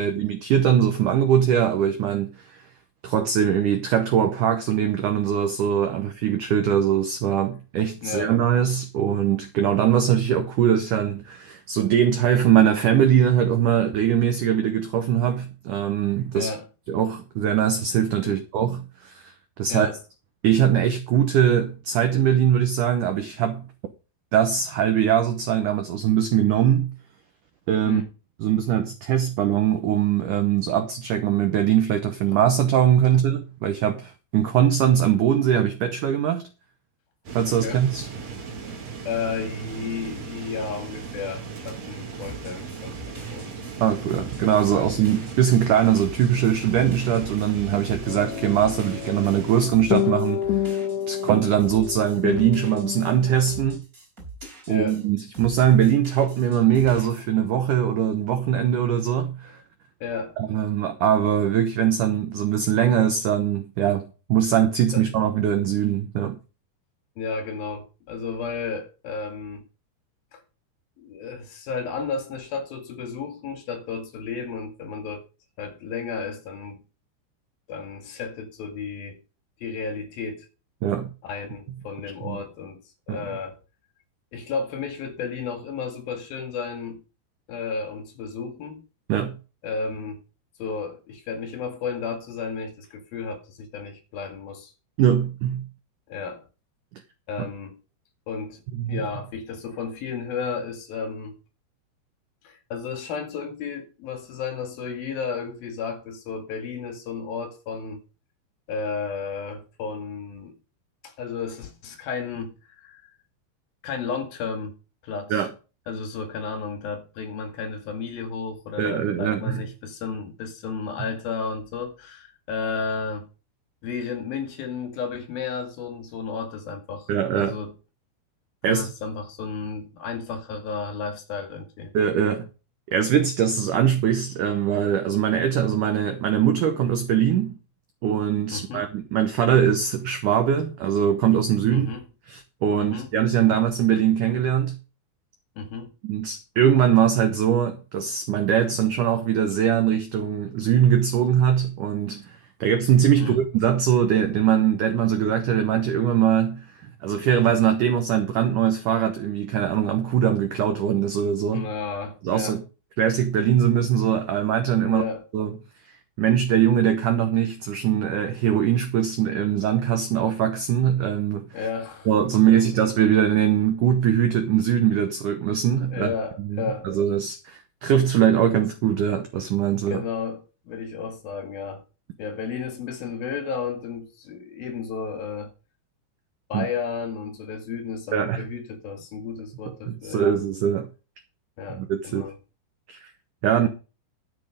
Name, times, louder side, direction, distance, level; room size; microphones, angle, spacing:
voice 1, 0.0-2.6 3.0-16.5 16.9-19.3 19.6-19.9 20.4-23.7 24.3-26.9 27.7-28.0 28.4-36.5 37.3-38.1 43.8-50.6 51.1-53.8 54.7-59.6 60.4-66.4 80.8-81.1 82.2-82.4 83.1-83.2 89.1-89.4 95.0-95.7 98.7-99.0 115.3-115.5 118.8-119.6 127.1-127.5 128.6-128.9 131.9-132.5 132.9-137.6 138.0-141.9 142.3-144.8 146.0-161.7 162.2-162.6 163.0-165.0 165.3-165.5 166.2-171.5 172.1-176.1 176.4-180.0 186.5-186.7 188.1-188.4 189.9-190.9 191.7-192.3 192.9-193.0 193.4-193.7, right 10 dB, 85° right, 1.8 m, -21 dB
voice 2, 8.0-8.3 16.3-16.7 18.2-18.4 19.7-20.0 27.9-28.1 37.6-37.8 38.7-38.8 39.1-43.6 44.0-44.9 54.7-55.0 60.0-60.4 64.9-65.1 67.2-69.6 70.3-70.4 71.0-75.2 75.6-76.8 77.7-79.2 79.6-80.5 81.2-83.6 84.3-87.0 87.5-88.8 89.6-90.2 90.6-94.7 96.1-96.5 97.3-97.8 98.3-98.6 98.9-101.4 102.4-108.0 108.7-110.6 111.0-113.0 113.8-114.8 115.0-115.5 115.9-123.3 123.8-127.7 128.7-131.9 138.5-138.9 141.7-142.0 142.8-143.1 145.6-145.9 153.2-153.4 161.5-162.6 164.8-165.2 171.5-172.6 175.8-176.9 179.7-181.8 182.2-185.5 186.5-190.4 191.6-192.4, left 5 dB, 60° left, 3.6 m, -33 dB
sound 1, 37.2-49.7, right 5 dB, 45° right, 2.9 m, -37 dB
sound 2, 42.2-55.0 55.3-57.2, right 2 dB, 20° right, 4.8 m, -43 dB
sound 3, 48.1-53.8, left 10 dB, 85° left, 3.1 m, -29 dB
12.5 x 7.8 x 5.1 m
omnidirectional pair, 5.3 m